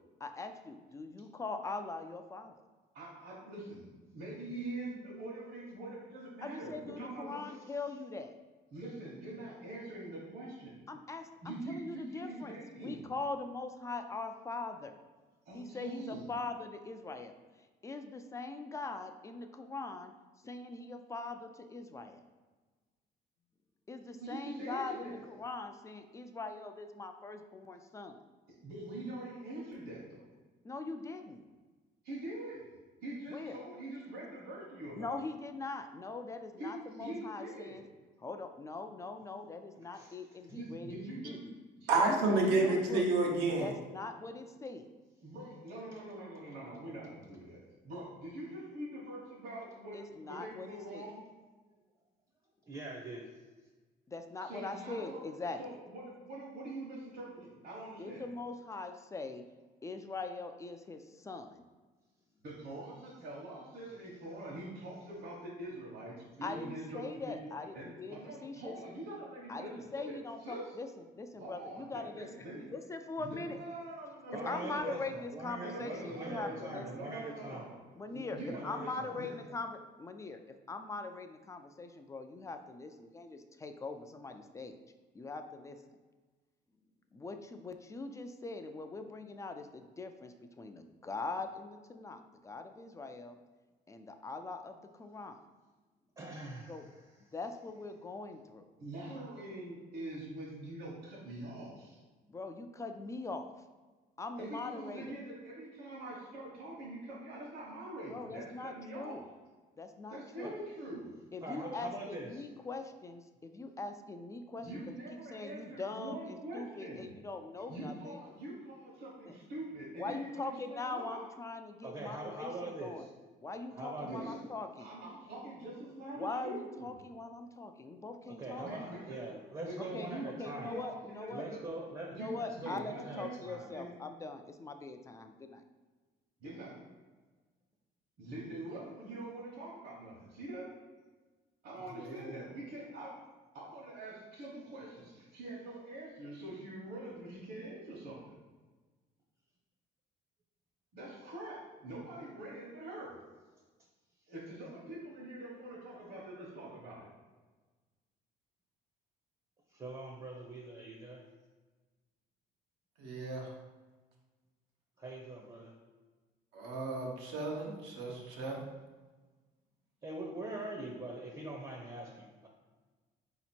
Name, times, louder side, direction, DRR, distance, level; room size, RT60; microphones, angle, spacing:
voice 1, 0.2-2.5 6.4-8.3 10.9-15.0 15.5-20.1 20.4-22.2 23.9-28.2 30.6-31.5 33.3-33.6 34.9-37.9 38.2-41.5 41.9-43.0 43.6-44.9 49.9-51.1 54.1-55.6 58.0-59.4 59.8-61.6 66.4-68.8 69.5-72.5 72.7-73.6 74.3-76.9 77.9-84.8 85.1-85.8 87.1-93.4 93.9-95.4 96.7-96.8 97.3-98.7 102.3-103.5 104.2-105.1 108.1-109.2 109.8-110.6 111.3-118.2 119.3-119.4 120.0-123.1 123.4-124.9 126.2-128.7 129.8-130.1 130.4-131.4 132.1-135.6, left 3 dB, 20° left, 7 dB, 0.3 m, -42 dB
voice 2, 2.9-3.9 4.1-7.4 8.7-10.8 11.4-13.1 15.4-16.3 24.2-25.2 28.6-30.3 32.0-32.7 33.0-35.1 36.6-37.8 40.5-41.5 41.8-42.8 43.4-43.7 45.2-47.6 47.8-50.0 50.2-51.2 54.4-58.2 62.4-70.7 71.4-72.7 73.2-75.2 75.6-77.8 78.1-79.3 98.8-102.0 104.4-109.2 110.1-111.1 114.6-117.1 117.7-121.3 124.0-124.4 124.8-126.9 128.6-129.2 129.6-131.6 132.1-133.9 136.4-136.8 138.2-140.7 141.6-143.1 143.5-148.4 150.9-153.2 154.3-157.1, right 1 dB, 65° right, -7 dB, 1.2 m, -44 dB
voice 3, 41.9-43.7 141.9-142.4 163.0-163.5 166.5-168.6, right 2 dB, 90° right, -1 dB, 0.9 m, -31 dB
voice 4, 52.7-53.3 74.3-75.0 75.3-77.6 78.5-79.2 96.2-97.0 110.4-110.5 111.4-112.4 121.8-123.1 123.7-124.3 128.3-130.7 131.3-133.8 159.7-161.2 165.0-165.7 170.0-172.5, right 2 dB, 25° right, 0 dB, 0.7 m, -43 dB
4.1 x 2.9 x 4.2 m, 1.3 s
cardioid pair, 110°, 17 cm